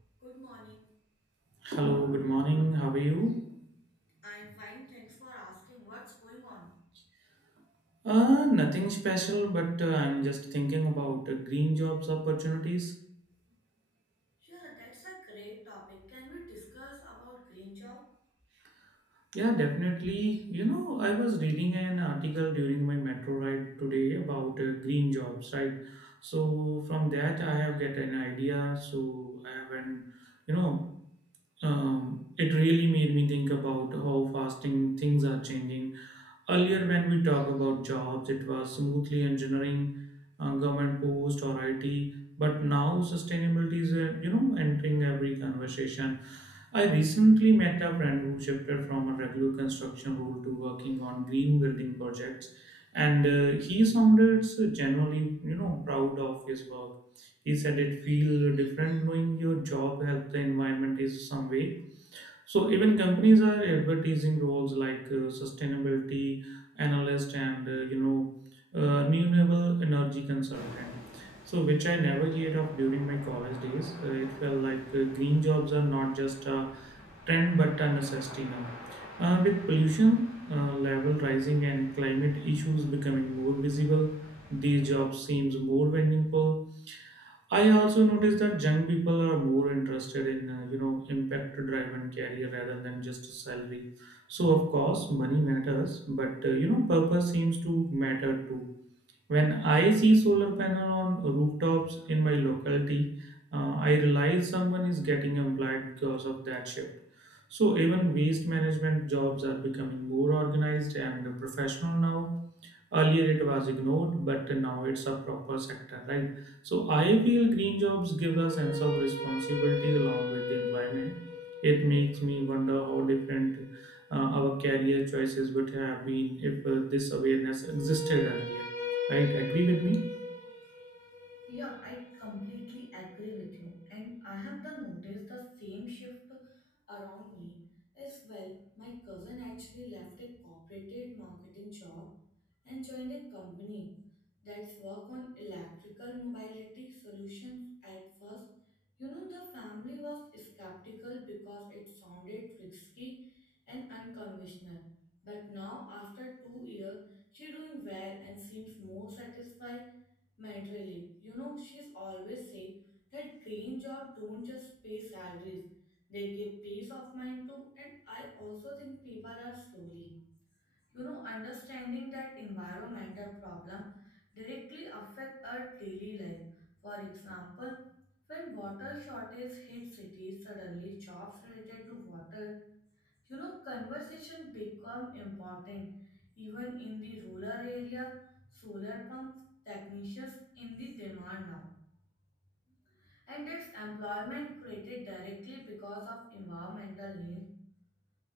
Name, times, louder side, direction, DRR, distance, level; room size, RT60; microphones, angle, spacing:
voice 1, 0.2-0.8 4.2-6.7 14.4-18.0 131.5-136.4 136.9-137.6 137.9-142.1 142.6-143.9 144.4-148.4 149.0-153.1 153.7-154.8 155.2-157.0 157.3-159.9 160.4-162.7 163.1-165.6 166.1-170.1 170.9-176.4 176.8-177.8 178.3-182.6 183.3-185.8 186.4-188.2 188.5-189.3 189.7-191.7 193.1-197.4, left 1 dB, 55° left, -5 dB, 1.0 m, -44 dB
voice 2, 1.6-3.4 8.0-12.9 19.3-30.0 30.5-30.8 31.6-39.9 40.4-42.1 42.4-56.9 57.2-61.7 62.1-68.3 68.7-76.9 77.3-84.1 84.5-86.6 86.9-98.6 99.3-106.9 107.2-112.3 112.6-121.2 121.6-128.6 129.1-130.0, right 2 dB, 65° right, 4 dB, 0.4 m, -28 dB
sound 1, 70.5-85.1, left 1 dB, 75° left, 1.1 m, -48 dB
sound 2, 118.3-124.4 127.6-133.7, left 3 dB, 10° left, 0.4 m, -37 dB
2.6 x 2.2 x 2.4 m, 0.70 s
head